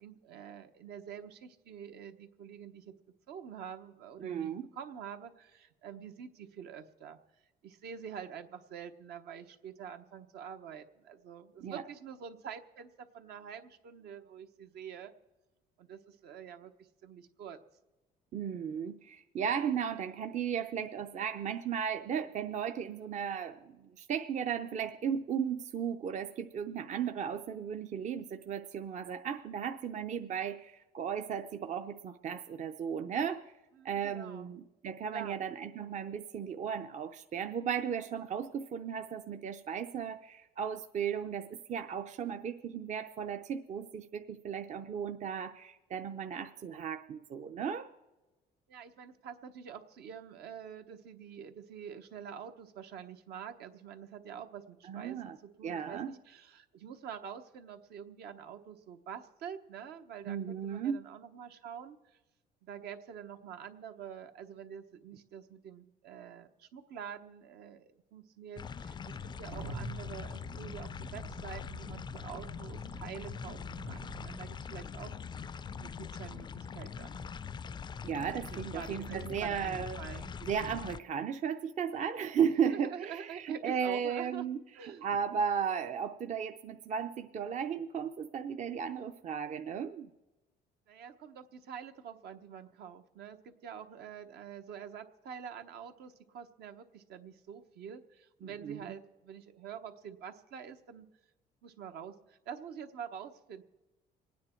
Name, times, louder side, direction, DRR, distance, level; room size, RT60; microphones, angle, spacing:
voice 1, 0.0-2.9 3.3-7.2 7.6-15.1 15.8-17.6 33.8-34.5 35.1-35.4 48.7-62.2 62.6-75.1 75.8-77.2 78.3-80.4 82.6-84.4 84.7-85.1 90.9-101.1 101.6-103.6, right 8 dB, 70° right, 7 dB, 1.1 m, -46 dB
voice 2, 4.2-4.7 11.6-11.8 18.3-33.5 33.8-47.9 54.8-55.4 55.6-56.1 60.2-61.0 78.0-80.0 80.4-84.6 85.0-90.1 98.4-99.0, right 7 dB, 45° right, 7 dB, 0.6 m, -35 dB
sound 1, 68.6-81.0, left 6 dB, 25° left, 0.4 m, -43 dB
sound 2, 69.1-74.3, right 3 dB, 90° right, 1.7 m, -48 dB
25.0 x 9.4 x 4.4 m, 1.1 s
cardioid pair, 110°, 17 cm